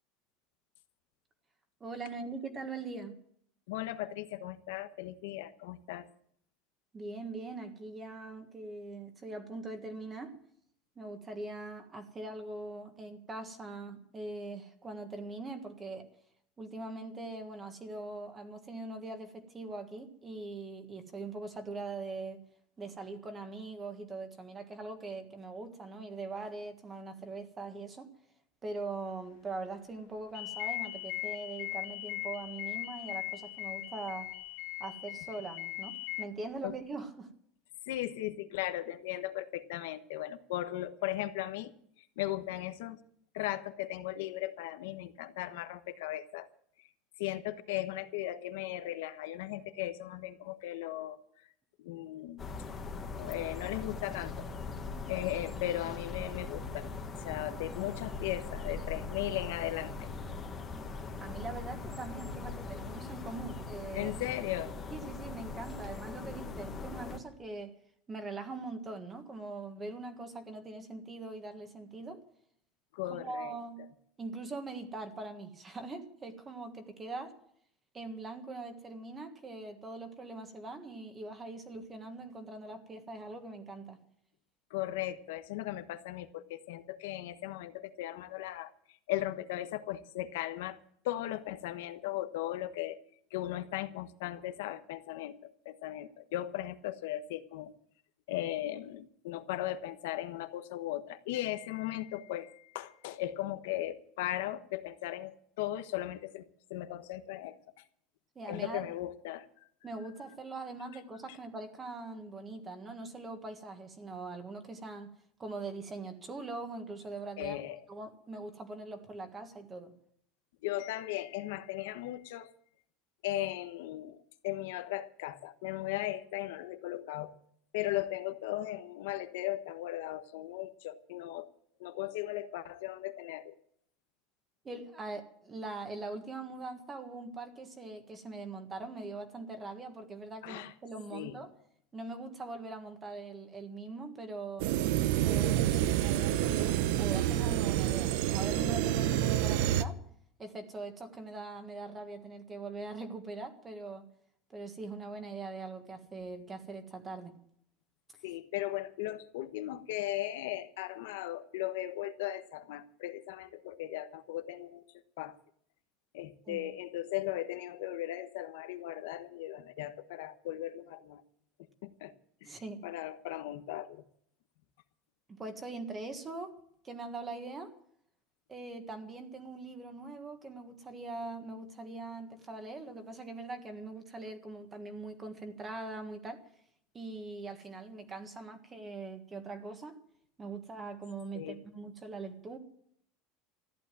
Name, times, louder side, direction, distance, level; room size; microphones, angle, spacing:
voice 1, 1.8-3.2 6.9-10.4 10.9-16.1 16.6-22.4 22.8-28.1 28.6-34.3 34.8-37.3 61.2-64.1 64.9-67.8 68.1-72.2 73.0-73.8 74.2-77.3 77.9-84.0 108.3-108.8 109.8-115.1 115.4-117.6 117.9-119.9 134.6-141.5 141.9-144.7 145.2-150.0 150.4-154.1 154.5-157.4 166.5-166.6 172.4-172.9 175.3-176.5 176.8-177.7 178.5-186.4 186.9-190.0 190.4-192.6, right 3 dB, 15° right, 1.6 m, -42 dB
voice 2, 3.7-6.1 36.6-36.7 37.9-41.7 42.0-43.0 43.3-46.5 47.2-51.5 51.8-52.4 53.2-54.5 55.1-56.9 57.2-60.1 63.9-64.7 72.9-73.5 84.7-88.7 89.1-90.8 91.0-93.0 93.3-97.7 98.3-107.6 108.5-109.5 117.4-117.8 120.6-122.5 123.2-127.3 127.7-131.5 131.8-133.5 140.4-140.7 141.1-141.4 158.2-164.8 165.2-165.4 166.1-171.2 171.8-172.1 172.4-172.5 172.8-174.0 191.3-191.6, left 14 dB, 90° left, 1.2 m, -37 dB
sound 1, 30.3-36.2, left 20 dB, 60° left, 1.6 m, -39 dB
sound 2, 52.4-67.2, left 4 dB, 15° left, 1.5 m, -41 dB
sound 3, 144.6-149.8, right 13 dB, 70° right, 0.8 m, -28 dB
14.0 x 11.5 x 7.6 m
cardioid pair, 175°, 0 cm